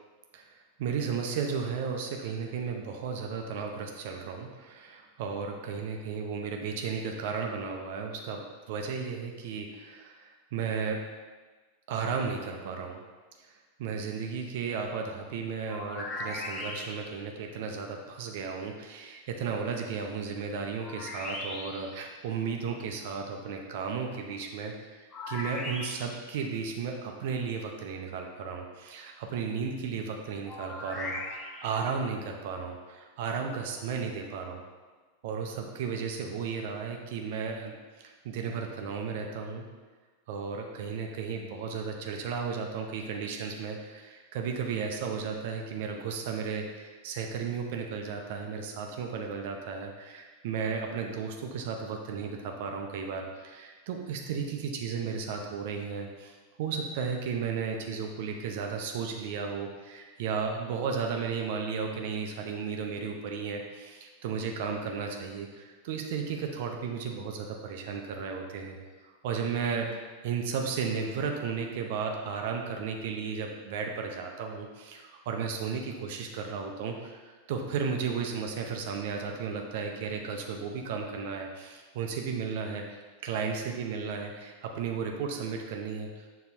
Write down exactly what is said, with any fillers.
मेरी समस्या जो है उससे कहीं न कहीं मैं बहुत ज़्यादा तनावग्रस्त चल रहा हूँ और कहीं न कहीं वो मेरे बेचैनी का कारण बना हुआ है। उसका वजह ये है कि मैं आराम नहीं कर पा रहा हूँ। मैं ज़िंदगी के आपाधापी में और इतने संघर्ष में कहीं न कहीं इतना ज़्यादा फँस गया हूँ, इतना उलझ गया हूँ ज़िम्मेदारियों के साथ और उम्मीदों के साथ अपने कामों के बीच में, कि मैं उन सब के बीच में अपने लिए वक़्त नहीं निकाल पा रहा हूँ। अपनी नींद के लिए वक़्त नहीं निकाल पा रहा हूँ, आराम नहीं कर पा रहा हूँ, आराम का समय नहीं दे पा रहा हूँ। और उस सब की वजह से हो ये रहा है कि मैं दिन भर तनाव में रहता हूँ और कहीं न कहीं बहुत ज़्यादा चिड़चिड़ा हो जाता हूँ कई कंडीशंस में। कभी-कभी ऐसा हो जाता है कि मेरा गुस्सा मेरे सहकर्मियों पे निकल जाता है, मेरे साथियों पे निकल जाता है। मैं अपने दोस्तों के साथ वक़्त नहीं बिता पा रहा हूँ कई बार। तो इस तरीके की चीज़ें मेरे साथ हो रही हैं। हो सकता है कि मैंने चीज़ों को लेके ज़्यादा सोच लिया हो या बहुत ज़्यादा मैंने ये मान लिया हो कि नहीं, ये सारी उम्मीदें मेरे ऊपर ही हैं, तो मुझे काम करना चाहिए। तो इस तरीके के थॉट भी मुझे बहुत ज़्यादा परेशान कर रहे होते हैं। और जब मैं इन सब से निवृत्त होने के बाद आराम करने के लिए जब बेड पर जाता हूँ और मैं सोने की कोशिश कर रहा होता हूँ, तो फिर मुझे वही समस्याएँ फिर सामने आ जाती हैं और लगता है कि अरे कल सुबह वो भी काम करना है, उनसे भी मिलना है, क्लाइंट से भी मिलना है, अपनी वो रिपोर्ट सबमिट करनी है।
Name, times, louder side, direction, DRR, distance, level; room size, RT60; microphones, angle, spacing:
voice 1, 0.8-11.0 11.9-13.0 13.8-34.6 35.2-39.7 40.3-68.8 69.0-69.9 70.2-82.9 83.2-86.3, right 5 dB, 50° right, 2 dB, 0.7 m, -34 dB
sound 1, 15.6-17.3 20.8-22.0 25.1-26.3 30.5-31.8, left 2 dB, 20° left, 0.9 m, -38 dB
6.8 x 3.4 x 4.4 m, 1.4 s
figure-of-eight pair, 90°, 0 cm